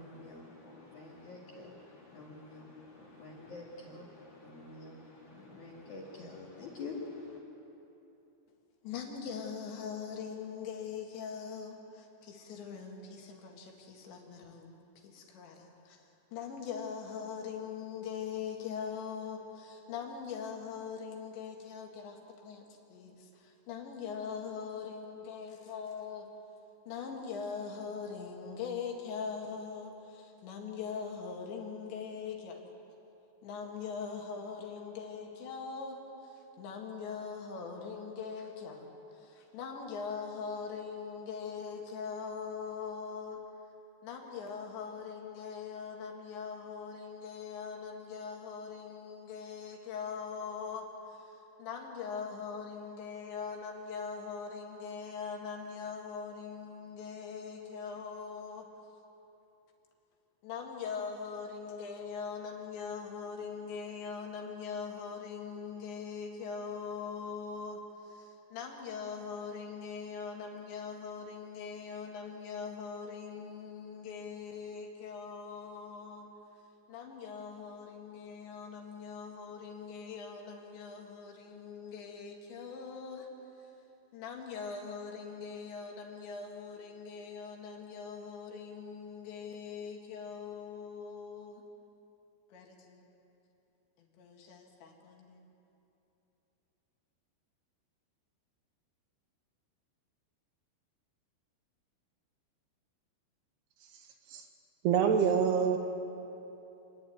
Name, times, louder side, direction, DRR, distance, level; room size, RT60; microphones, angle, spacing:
voice 1, 0.0-7.4, left 3 dB, 45° left, -3 dB, 2.9 m, -47 dB
voice 2, 8.8-14.8 15.0-16.0 16.3-22.6 22.9-26.3 26.9-32.6 33.4-38.9 39.1-43.4 44.0-58.7 60.4-76.3 76.9-83.3 84.1-91.6 92.5-93.1 94.0-95.5, left 6 dB, 70° left, 1 dB, 4.0 m, -42 dB
voice 3, 104.8-105.8, right 7 dB, 75° right, 5 dB, 2.6 m, -26 dB
27.5 x 11.0 x 9.1 m, 2.9 s
omnidirectional pair, 5.7 m